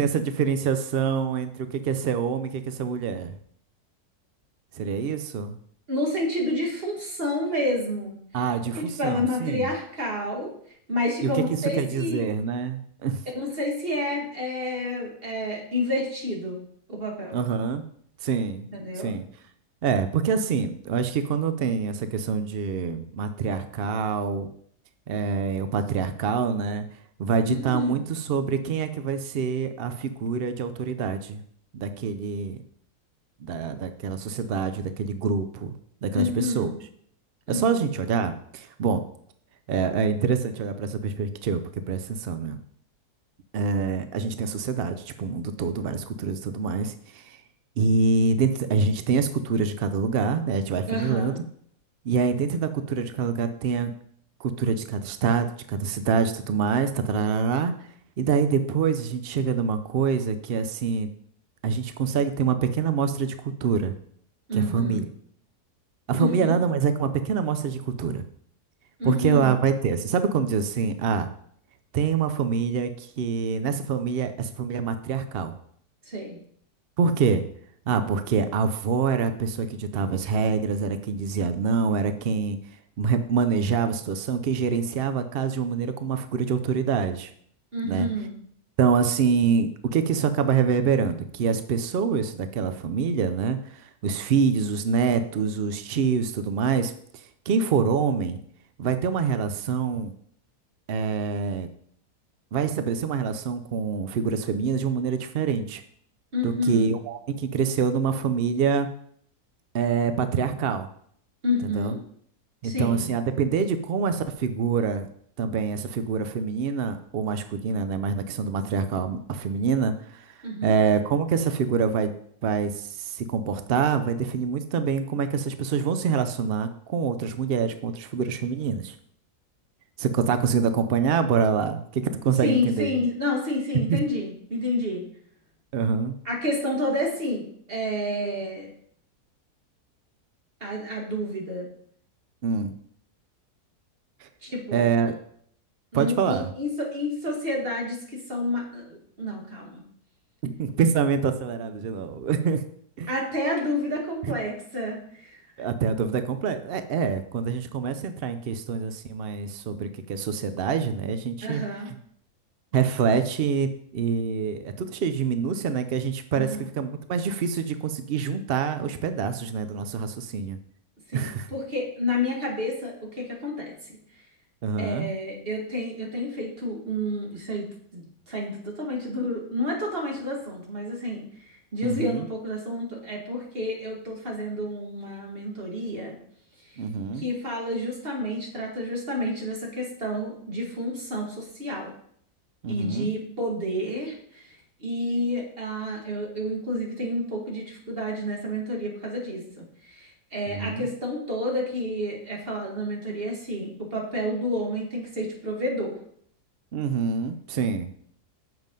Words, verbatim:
essa diferenciação entre o que que é ser homem e o que que é ser mulher. Seria isso? No sentido de função mesmo. Ah, de Tipo, ela é função, sim. matriarcal, mas E tipo, o eu que não que isso sei quer dizer, se né? eu não sei se é, é, é invertido o papel, Aham, sim, entendeu? sim. É, porque assim, eu acho que quando tem essa questão de matriarcal, é, o patriarcal, né, vai ditar muito Uhum. sobre quem é que vai ser a figura de autoridade daquele, da, daquela sociedade, daquele grupo, daquelas pessoas. Uhum. É só a gente olhar. Bom, é, é interessante olhar para essa perspectiva, porque presta atenção, né? É, a gente tem a sociedade, tipo, o mundo todo, várias culturas e tudo mais. E dentro, a gente tem as culturas de cada lugar, né? A gente vai funilando. Aham. E aí, dentro da cultura de cada lugar, tem a cultura de cada estado, de cada cidade e tudo mais, tatarará. E daí depois a gente chega numa coisa que, assim, a gente consegue ter uma pequena amostra de cultura, que é a família. Uhum. A família nada Uhum. mais é que uma pequena amostra de cultura. Porque lá vai Uhum. ter, assim, sabe quando diz assim, ah, tem uma família que, nessa família, essa família é matriarcal. Sei. Por quê? Ah, porque a avó era a pessoa que ditava as regras, era quem dizia não, era quem ma- manejava a situação, quem gerenciava a casa de uma maneira como uma figura de autoridade, né? Uhum. Então, assim, o que que isso acaba reverberando? Que as pessoas daquela família, né? Os filhos, os netos, os tios e tudo mais, quem for homem vai ter uma relação, vai estabelecer uma relação com figuras femininas de uma maneira diferente do que um Uhum. homem que cresceu numa família é, patriarcal, entendeu? Uhum. Então, assim, a Sim. depender de como essa figura, também essa figura feminina ou masculina, né, mais na questão do matriarcal, a feminina, é, Uhum. como que essa figura vai, vai se comportar, vai definir muito também como é que essas pessoas vão se relacionar com outras mulheres, com outras figuras femininas. Você tá conseguindo acompanhar? Bora lá. O que que tu consegue Sim, entender? sim. Não, sim, sim, entendi. Entendi. Aham. A questão toda é assim, é, a, a dúvida. Hum. Tipo, É, pode em, em, em falar. so- em sociedades que são. ma- Não, calma. Pensamento acelerado de novo. Até a dúvida complexa. Até a dúvida é completa. É, é, quando a gente começa a entrar em questões assim mais sobre o que que é sociedade, né? A gente Aham, reflete e, e é tudo cheio de minúcia, né? Que a gente parece que fica aham. muito mais difícil de conseguir juntar os pedaços, né, do nosso raciocínio. Sim, porque na minha cabeça, o que que acontece? Aham. É, eu tenho, eu tenho feito um. Isso aí, saindo totalmente do. Não é totalmente do assunto, mas assim, desviando um Uhum. pouco do assunto, é porque eu estou fazendo uma mentoria que Uhum. fala justamente, trata justamente dessa questão de função social e Uhum. de poder. E ah, eu, eu, inclusive, tenho um pouco de dificuldade nessa mentoria por causa disso. É, a Uhum. questão toda que é falada na mentoria é assim: o papel do homem tem que ser de provedor. Uhum. Sim.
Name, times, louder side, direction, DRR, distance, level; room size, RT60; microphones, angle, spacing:
voice 1, 0.0-3.3 4.7-5.6 8.3-9.7 11.2-11.4 11.8-13.2 17.3-17.8 18.2-18.7 19.0-19.3 19.8-24.5 25.1-26.9 27.2-31.4 31.7-32.6 33.4-36.7 37.5-39.0 39.7-41.6 41.9-42.6 43.5-47.4 47.8-51.4 52.0-54.0 54.4-57.7 58.2-61.1 61.6-63.9 64.5-65.0 66.1-68.2 69.0-71.3 71.9-75.6 77.0-77.4 77.9-82.6 83.0-87.3 87.8-88.1 88.8-98.4 98.8-100.1 100.9-101.7 102.5-105.8 106.4-108.9 109.7-110.9 111.6-112.0 112.6-115.1 115.4-122.1 122.4-129.0 130.0-132.9 133.9-134.0 135.7-136.1 142.4-142.7 144.2-144.3 144.7-145.1 145.9-146.5 150.4-152.6 153.0-153.1 154.2-154.4 155.6-162.0 162.7-170.6 171.1-171.5 174.6-175.1 181.8-182.3 186.8-187.3 192.6-193.1 200.5-200.9 206.7-207.9, right 6 dB, 85° right, 10 dB, 0.5 m, -26 dB
voice 2, 5.9-8.2 8.7-10.5 10.9-12.2 13.3-16.6 16.9-17.4 18.7-19.1 27.5-28.0 36.1-36.7 37.5-37.9 50.9-51.4 64.5-65.0 66.2-66.5 69.0-69.5 76.1-76.4 87.7-88.4 106.3-106.9 111.4-112.0 112.6-113.0 120.4-120.7 132.4-135.0 136.3-138.7 140.6-141.7 144.4-144.8 145.9-149.8 153.1-155.4 161.4-161.9 166.4-166.7 171.1-174.0 174.8-186.2 186.7-186.8 187.2-191.9 192.7-205.9, left 1 dB, 35° right, 0 dB, 2.1 m, -29 dB
7.3 x 5.8 x 5.2 m, 0.64 s
omnidirectional pair, 1.7 m